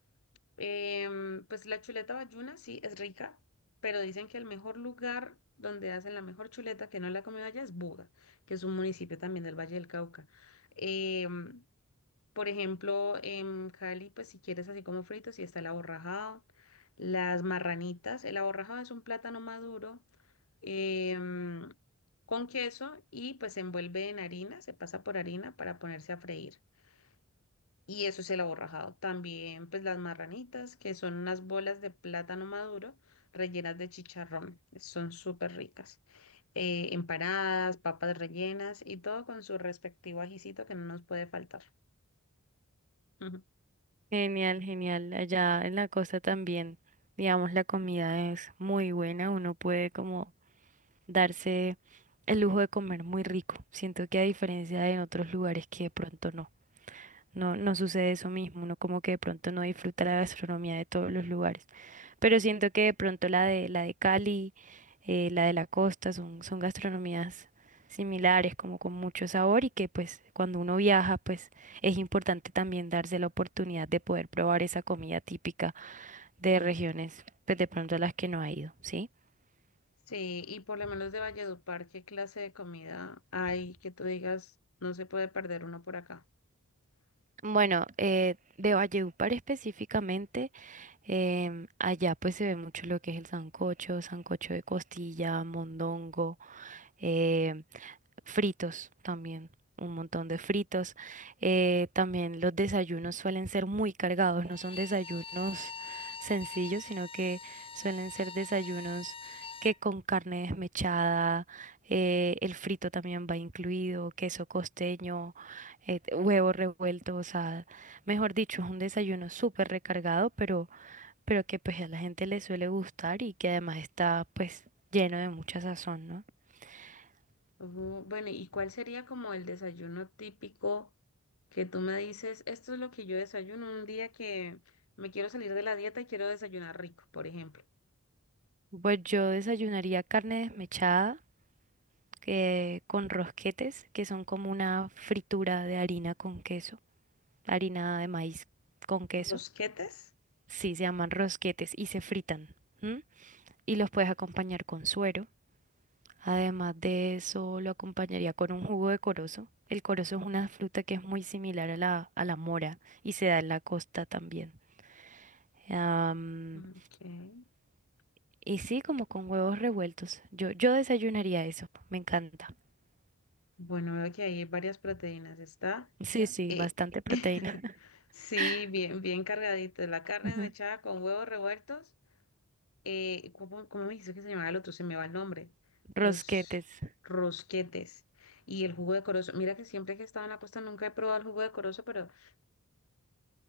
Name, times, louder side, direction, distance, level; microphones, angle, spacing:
voice 1, 0.6-3.4 3.8-11.6 12.4-16.4 16.7-20.0 20.6-21.7 22.3-26.6 27.9-33.0 33.3-41.7 43.2-43.4 80.1-84.5 84.8-86.2 127.6-130.9 131.5-134.6 135.0-137.6 149.2-150.1 166.5-167.4 173.6-175.9 176.5-176.7 177.1-177.4 177.8-181.9 182.8-185.5 186.0-186.5 187.0-192.4, left 4 dB, 85° left, 1.8 m, -37 dB
voice 2, 44.1-46.8 47.2-50.3 51.1-51.8 52.3-56.5 56.9-67.4 68.0-77.2 77.5-79.1 87.4-98.0 98.3-99.5 99.8-124.6 124.9-126.2 126.6-127.0 138.7-141.2 142.3-146.8 147.5-148.4 148.9-149.3 150.5-152.5 152.8-153.3 153.7-155.3 156.2-162.8 163.0-164.5 165.0-165.3 165.7-166.6 168.5-172.5 176.1-177.7 178.4-178.6 180.2-180.5 186.0-186.8, right 3 dB, 35° right, 1.8 m, -31 dB
Bowed string instrument, 104.4-109.8, left 5 dB, 25° left, 6.9 m, -44 dB
head